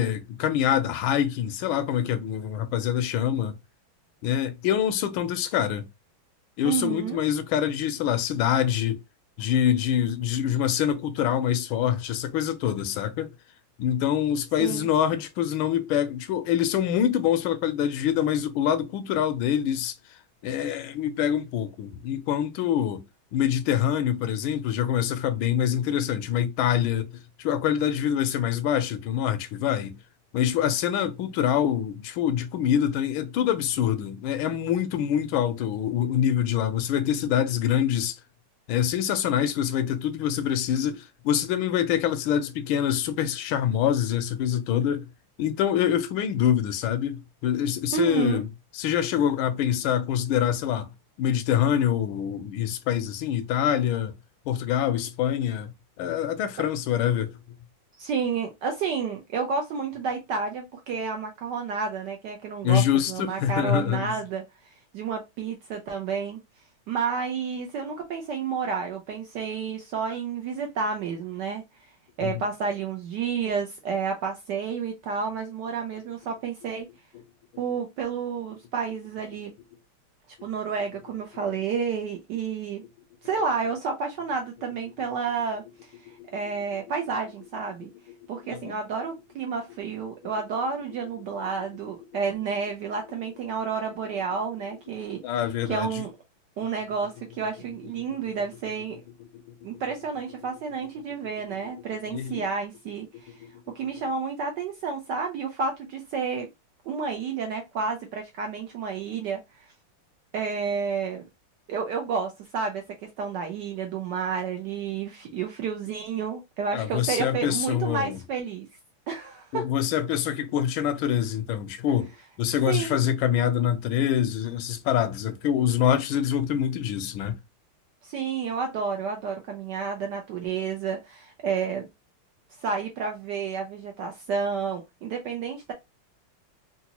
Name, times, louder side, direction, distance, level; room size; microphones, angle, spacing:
voice 1, 0.0-3.6 4.2-5.9 6.6-9.0 9.4-13.3 13.8-19.9 20.4-23.0 23.3-30.0 30.3-38.2 38.7-45.1 45.4-48.5 48.7-50.9 51.2-54.1 54.5-57.3 62.6-64.2 72.2-72.4 86.1-86.3 88.1-88.2 88.4-88.8 95.2-96.0 99.2-99.4 99.7-99.8 102.1-102.5 103.1-103.9 116.7-118.2 119.5-122.1 122.4-127.4, left 10 dB, 75° left, 1.3 m, -25 dB
voice 2, 6.6-7.2 14.6-14.9 47.9-48.4 58.0-64.4 64.9-66.4 66.9-71.6 72.2-76.9 77.6-79.5 80.4-82.8 83.2-85.6 86.3-87.9 88.3-95.2 95.7-96.1 96.6-99.0 99.6-103.3 103.7-106.5 106.9-109.4 110.3-111.2 111.7-118.7 119.1-119.7 122.7-123.0 128.0-131.9 132.6-135.7, right 5 dB, 75° right, 1.0 m, -30 dB
3.9 x 2.4 x 2.8 m
omnidirectional pair, 2.4 m